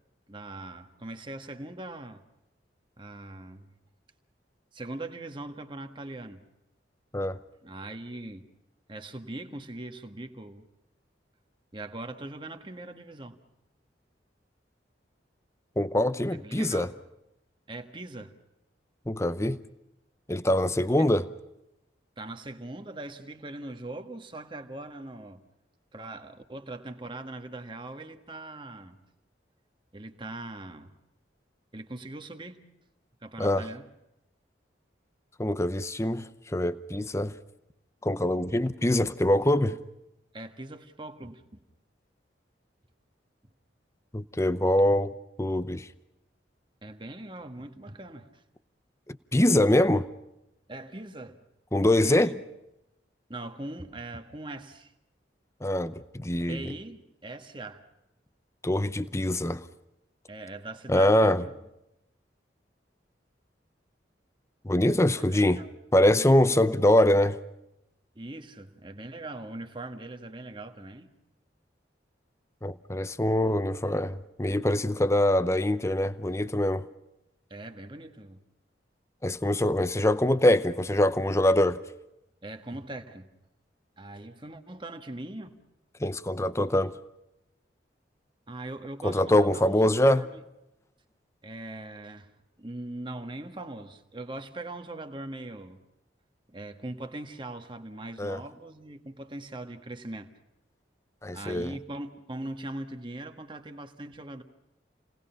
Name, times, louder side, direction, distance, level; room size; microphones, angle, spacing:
voice 1, 0.3-2.2 3.0-3.7 4.7-6.4 7.6-8.5 8.9-10.7 11.7-13.4 16.3-16.9 17.7-18.4 21.0-21.1 22.2-25.4 25.9-29.0 29.9-30.9 31.7-32.7 33.2-33.8 40.3-41.6 46.8-48.4 50.7-51.4 52.0-52.4 53.3-54.9 56.5-57.8 60.3-61.5 65.2-65.7 68.1-71.1 77.5-78.4 82.4-83.3 84.0-85.6 88.5-90.4 91.4-92.3 92.6-95.8 96.5-100.3 101.3-104.4, right 2 dB, 25° right, 1.6 m, -41 dB
voice 2, 15.8-16.9 19.1-19.6 20.3-21.3 33.4-33.7 35.4-37.4 38.0-39.8 44.1-45.1 45.4-45.9 49.3-50.1 51.7-52.3 55.6-56.7 58.6-59.7 60.9-61.4 64.6-65.6 65.9-67.4 72.6-76.8 79.2-81.8 86.0-86.9 89.0-90.3 98.2-98.4 101.2-101.8, left 1 dB, 15° left, 0.7 m, -24 dB
29.5 x 19.0 x 5.8 m
head